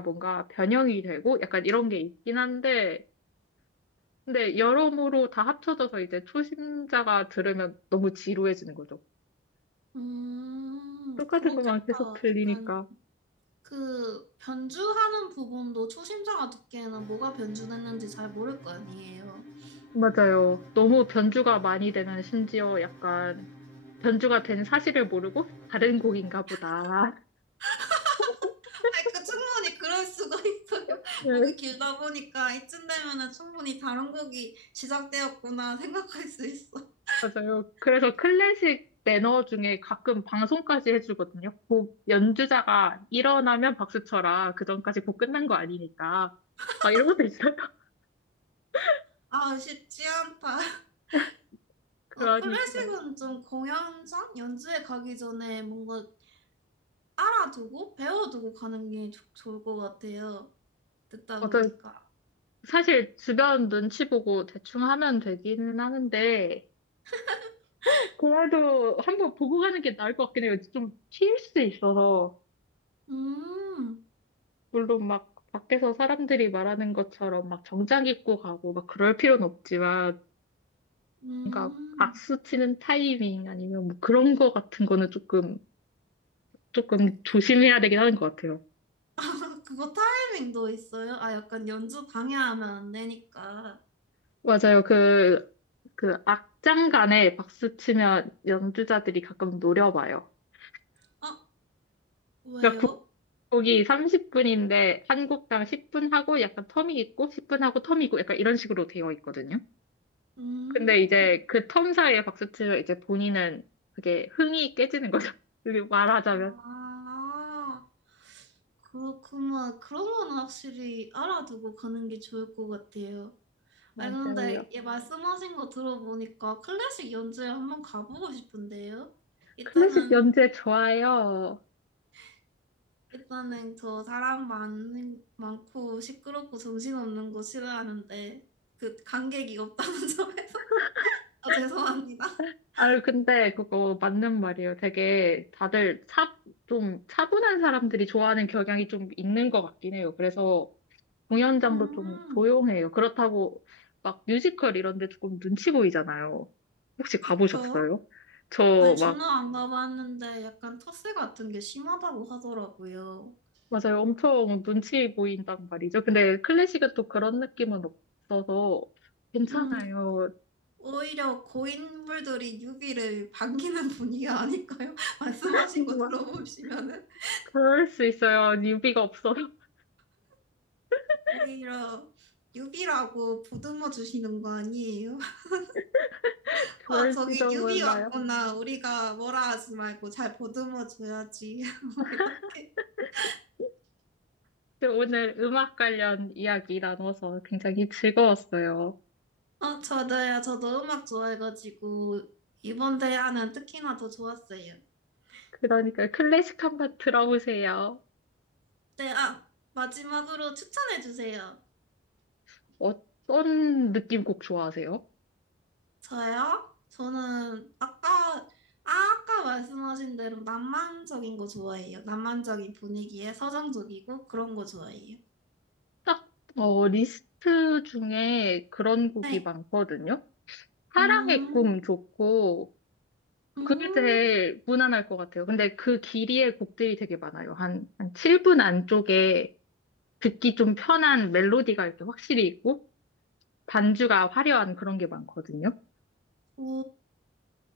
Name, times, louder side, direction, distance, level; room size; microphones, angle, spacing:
voice 1, 0.0-3.0 4.3-8.9 11.2-12.0 12.2-12.9 19.9-23.4 24.0-25.4 25.7-27.1 31.2-31.5 37.4-38.8 39.1-41.0 41.3-46.3 46.8-47.7 48.7-49.0 51.1-51.3 52.2-52.6 61.4-61.7 62.7-64.5 64.7-66.6 67.9-72.3 74.7-75.2 75.7-80.1 81.5-81.7 82.0-85.6 86.7-88.6 94.4-95.4 96.0-97.3 97.6-100.2 102.6-102.9 103.5-106.5 106.8-109.6 110.7-112.2 112.6-113.6 114.0-115.3 115.7-116.5 124.0-124.6 129.7-131.6 140.7-141.1 141.5-141.6 142.4-142.5 142.8-146.3 146.7-150.7 151.3-153.5 154.0-156.5 157.0-158.0 158.5-159.1 163.7-167.9 168.3-168.8 169.3-170.3 175.5-176.1 177.5-179.5 180.9-181.5 185.9-188.1 192.0-192.3 193.0-193.1 193.6-193.7 194.8-198.9 205.6-208.0 212.8-212.9 213.3-215.0 226.1-226.2 226.6-230.2 230.5-230.6 230.9-232.7 233.7-239.5 240.2-242.8 243.7-245.7, left 4 dB, 85° left, 0.6 m, -25 dB
voice 2, 9.9-12.7 13.7-19.8 26.5-26.9 27.6-28.3 28.6-37.3 46.6-47.0 49.3-50.8 51.1-51.3 52.2-56.0 57.2-60.5 61.1-61.9 67.1-67.5 67.8-68.1 73.1-74.0 81.2-82.1 89.2-93.8 101.2-101.4 102.4-102.9 110.4-111.2 116.3-117.8 118.2-118.5 118.9-123.3 124.0-129.1 129.6-130.2 132.1-132.3 133.1-138.4 138.8-140.6 141.0-142.4 142.7-142.9 151.6-152.4 157.5-157.8 158.8-163.3 169.5-169.8 170.8-177.4 181.3-182.0 182.5-185.7 186.5-192.2 192.5-192.6 193.1-193.4 199.6-202.2 202.6-204.8 205.3-205.5 209.0-209.4 209.7-211.6 216.0-216.6 217.0-218.4 218.8-225.2 229.2-229.4 231.0-231.7 233.6-234.2 246.6-246.8, right 3 dB, 75° right, 1.1 m, -33 dB
sound 1, 16.9-26.4, right 1 dB, 10° left, 5.2 m, -49 dB
9.7 x 5.0 x 8.0 m
head